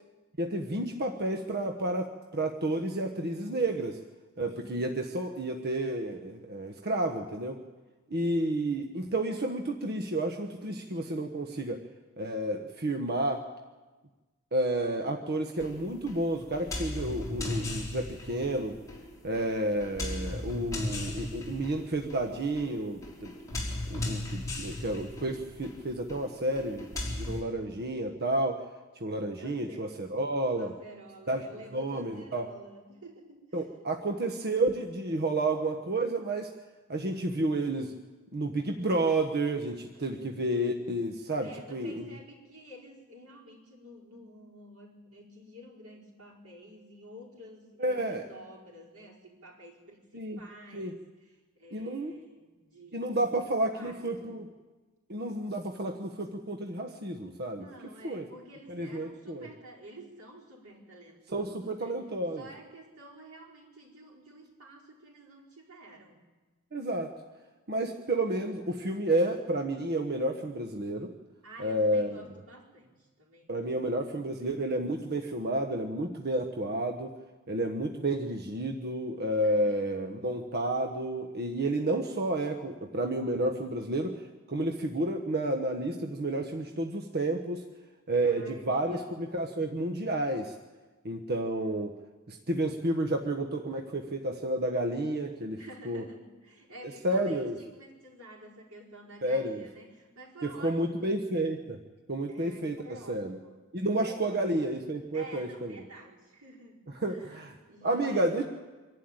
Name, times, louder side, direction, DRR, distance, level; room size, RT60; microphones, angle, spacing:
voice 1, 0.4-4.0 4.4-7.6 8.1-11.8 12.2-13.4 14.5-18.8 19.2-23.3 23.9-28.6 29.0-30.7 31.3-31.4 31.7-32.5 33.5-36.5 36.9-37.9 38.3-42.1 47.8-48.2 50.1-50.4 50.7-50.9 51.7-52.1 52.9-54.5 55.1-57.7 58.0-58.3 58.7-59.5 61.3-62.5 66.7-67.1 67.7-71.1 71.6-72.2 73.5-77.1 77.5-87.6 88.1-90.5 91.0-91.9 92.3-95.6 95.8-96.0 97.0-97.6 99.2-99.6 100.4-101.8 102.1-103.4 103.7-105.7 107.0-107.5 107.8-108.4, right 1 dB, 45° right, 4 dB, 1.2 m, -31 dB
voice 2, 4.5-4.8 29.4-30.1 30.5-33.7 40.0-40.4 41.4-53.3 53.7-54.4 57.5-62.1 62.3-66.2 71.4-74.5 79.4-79.9 88.2-89.2 95.6-101.2 102.3-103.6 104.0-104.4 105.1-108.4, equal, 85° right, -3 dB, 5.0 m, -50 dB
sound 1, 15.6-27.4, left 1 dB, 15° left, 3.9 m, -37 dB
25.5 x 11.5 x 8.9 m, 1.3 s
head